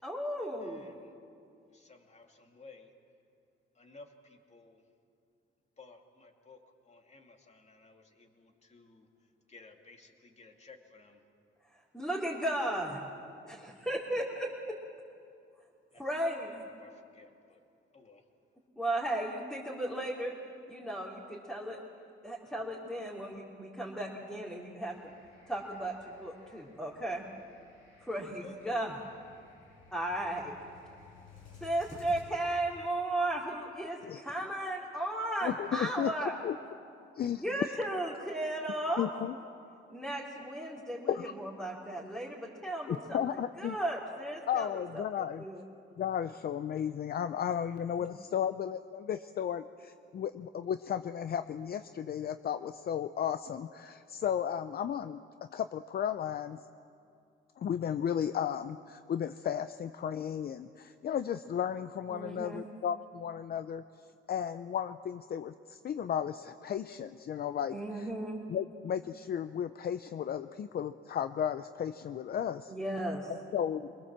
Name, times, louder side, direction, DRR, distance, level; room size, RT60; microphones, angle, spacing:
voice 1, 0.0-0.9 11.7-13.0 13.4-14.8 16.0-16.6 18.8-20.3 20.7-21.8 22.2-25.0 25.5-27.2 28.0-29.0 29.9-30.5 31.6-36.3 37.3-39.1 39.9-45.6 62.1-62.7 67.7-68.4 72.7-73.3, right 1 dB, 5° left, -5 dB, 3.5 m, -35 dB
voice 2, 0.6-1.1 1.7-2.9 3.7-4.8 5.8-9.1 9.5-11.2 15.9-16.0 16.5-17.6 17.9-18.2 28.4-28.8, left 4 dB, 35° left, 3 dB, 2.7 m, -56 dB
sound 1, 24.8-32.2, left 5 dB, 80° left, 7.5 m, -57 dB
voice 3, 35.4-36.6 37.2-37.4 39.0-39.3 41.1-41.3 42.9-43.8 44.5-45.4 46.0-55.2 55.5-56.6 57.6-63.8 64.3-68.1 68.5-72.7 73.5-73.9, left 9 dB, 50° left, 11 dB, 0.6 m, -34 dB
24.0 x 21.0 x 7.4 m, 2.5 s
cardioid pair, 90°, 20 cm